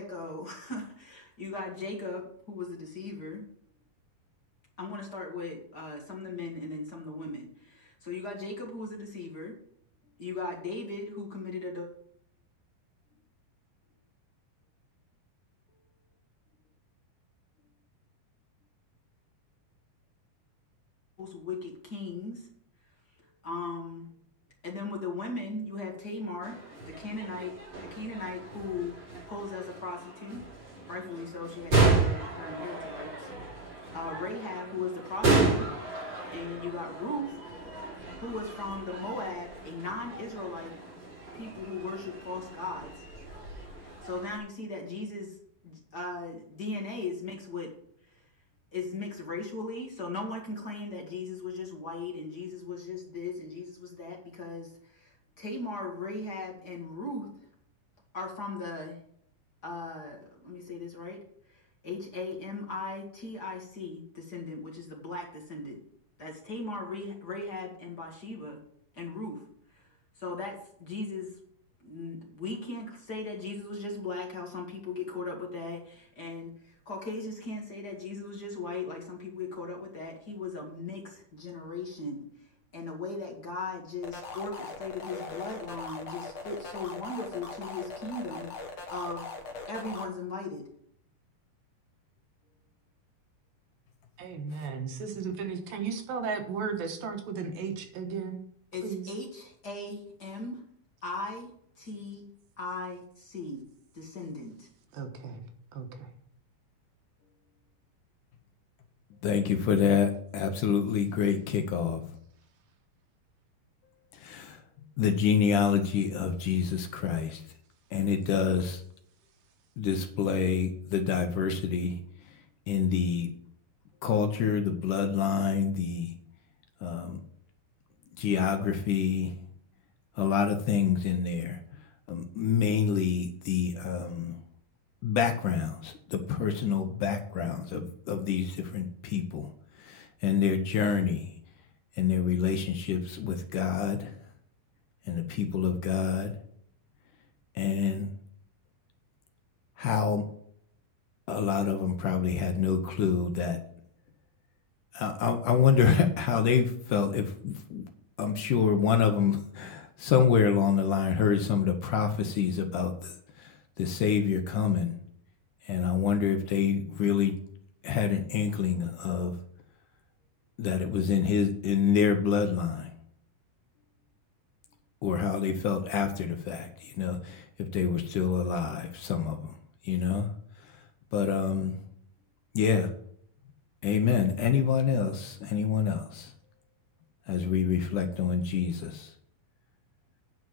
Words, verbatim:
Go. You got Jacob, who was a deceiver. I'm going to start with uh, some of the men and then some of the women. So you got Jacob, who was a deceiver. You got David, who committed a most wicked kings. Um, and then with the women, you have Tamar, the Canaanite, the Canaanite who posed as a prostitute. Rightfully so, she had her marriage rights. Uh, Rahab, who was the prostitute, and you got Ruth, who was from the Moab, a non-Israelite people who worship false gods. So now you see that Jesus' uh, D N A is mixed with, is mixed racially. So no one can claim that Jesus was just white and Jesus was just this and Jesus was that, because Tamar, Rahab, and Ruth are from the, uh, let me say this right, H A M I T I C descendant, which is the black descendant. That's Tamar, Rahab, and Bathsheba, and Ruth. So that's Jesus. We can't say that Jesus was just black, how some people get caught up with that. And Caucasians can't say that Jesus was just white, like some people get caught up with that. He was a mixed generation. And the way that God just orchestrated his bloodline just fits so wonderful to his kingdom of everyone's invited. Amen. Sister Divinity, can you spell that word that starts with an H again? It's H A M I T I C, descendant. Okay, okay. Thank you for that. Absolutely great kickoff. The genealogy of Jesus Christ, and it does display the diversity in the culture, the bloodline, the um, geography, a lot of things in there. Um, mainly the um, backgrounds, the personal backgrounds of, of these different people and their journey and their relationships with God and the people of God, and how a lot of them probably had no clue that I, I wonder how they felt. If I'm sure one of them somewhere along the line heard some of the prophecies about the, the Savior coming, and I wonder if they really had an inkling of that it was in his in their bloodline, or how they felt after the fact. You know, if they were still alive, some of them. You know, but um, yeah. Amen. Anyone else? Anyone else? As we reflect on Jesus.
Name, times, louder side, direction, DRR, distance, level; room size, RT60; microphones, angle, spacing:
voice 1, 0.0-3.5 4.8-9.5 10.2-11.9 21.2-22.5 23.4-24.1 24.6-26.6 26.9-30.5 30.8-35.7 36.3-37.9 38.2-40.8 41.3-43.0 43.8-45.3 45.6-47.7 48.7-57.3 58.1-59.0 59.6-61.2 61.5-65.8 66.2-68.6 68.9-69.4 69.7-69.9 70.2-71.4 71.8-82.2 82.7-89.3 89.7-90.6 98.7-100.6 101.0-101.5 101.8-102.3 102.6-103.6 103.9-104.7, left 3 dB, 35° left, 0 dB, 2.0 m, -38 dB
sound 1, 26.4-44.4, right 3 dB, 30° right, 4.4 m, -33 dB
sound 2, 84.0-90.0, left 3 dB, 55° left, 1.6 m, -41 dB
voice 2, 94.2-98.4 98.8-99.1 104.9-105.4 105.7-106.1, right 5 dB, 85° right, 5 dB, 3.0 m, -35 dB
voice 3, 109.2-112.0 114.1-114.6 115.0-117.4 117.9-118.8 119.8-123.4 124.0-126.1 126.8-127.2 128.2-129.4 130.2-131.8 132.1-134.4 135.0-141.3 142.0-144.2 145.1-146.3 147.6-148.1 149.8-150.2 151.3-153.6 154.9-157.8 158.2-165.0 165.6-167.4 167.8-169.4 170.6-172.9 175.0-179.6 179.8-180.3 180.6-180.8 181.1-181.8 182.5-182.9 183.8-186.3 187.3-189.1, left 7 dB, 70° left, 7 dB, 2.2 m, -27 dB
9.7 x 5.0 x 7.6 m, 0.65 s
omnidirectional pair, 4.1 m